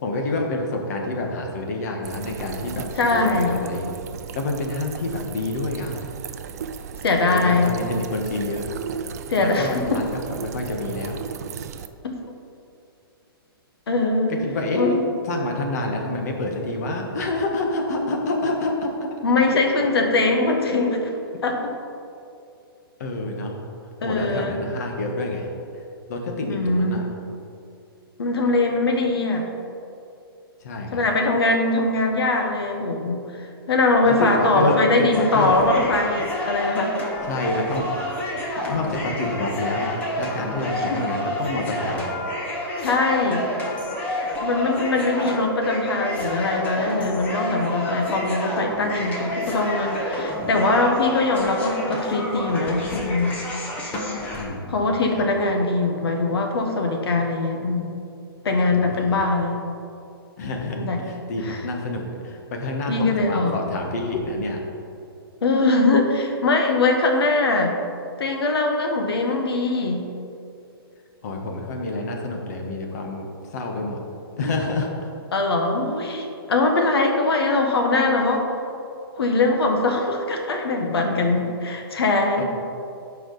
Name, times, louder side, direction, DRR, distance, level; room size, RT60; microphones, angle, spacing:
voice 1, 0.0-4.0 4.3-6.0 7.3-8.6 9.4-11.2 14.3-15.0 15.2-19.1 21.3-21.4 23.0-23.6 24.0-25.5 26.1-27.0 30.6-31.0 34.0-35.6 37.3-38.1 38.6-42.1 54.4-54.9 55.2-55.3 58.7-59.3 60.4-64.6 71.2-74.0 74.4-75.1 81.4-81.5 82.4-82.5, left 2 dB, 45° left, 2 dB, 1.3 m, -28 dB
sound 1, 2.0-11.9, right 7 dB, 40° right, 0.4 m, -36 dB
voice 2, 3.0-3.7 7.0-7.8 9.3-9.8 12.0-12.1 13.9-14.3 14.8-15.1 19.2-21.7 24.0-24.6 26.5-27.0 28.2-29.5 30.9-37.0 40.7-41.0 42.8-43.5 44.4-53.4 54.7-57.9 58.4-59.6 60.8-61.1 61.4-61.6 62.9-63.6 65.4-67.8 68.2-70.1 75.3-78.4 79.2-82.4, left 2 dB, 80° left, 3 dB, 1.5 m, -22 dB
niech plona znicze dwaaaa, 35.1-54.4, left 1 dB, 10° left, 0.9 m, -29 dB
13.0 x 4.9 x 4.0 m, 2.6 s
hypercardioid pair, 170°, 13 cm